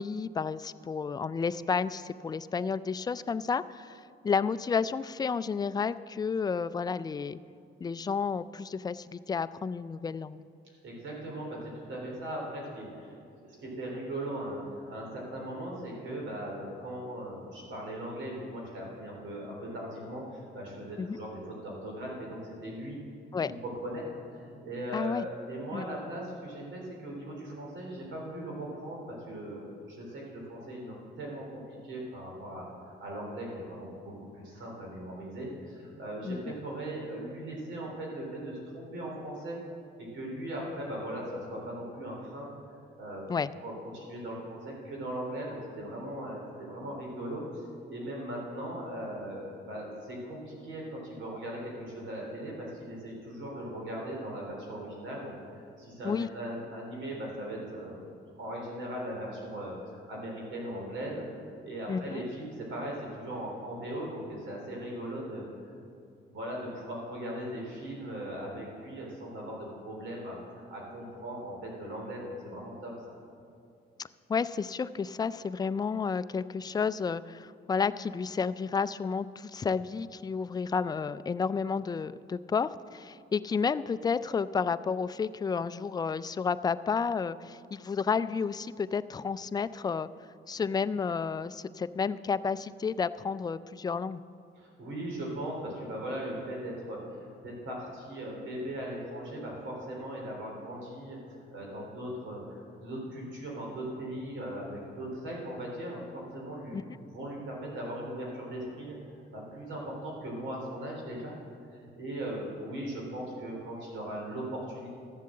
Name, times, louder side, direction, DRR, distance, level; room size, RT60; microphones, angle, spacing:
voice 1, 0.0-7.4 7.8-10.4 21.0-21.2 23.3-23.5 24.9-25.2 25.7-25.8 36.3-36.5 43.3-43.5 56.0-56.3 61.9-62.2 74.0-90.1 90.5-94.2 106.7-107.0, left 5 dB, 20° left, 14 dB, 0.3 m, -31 dB
voice 2, 10.8-23.0 23.4-39.6 40.0-42.5 43.0-43.2 43.5-58.0 58.4-61.2 61.6-65.7 66.3-72.9 94.6-106.8 107.1-109.0 109.3-111.3 111.7-114.9, right 1 dB, 75° right, -2 dB, 3.7 m, -39 dB
13.0 x 7.6 x 7.6 m, 2.4 s
cardioid pair, 90°, 20 cm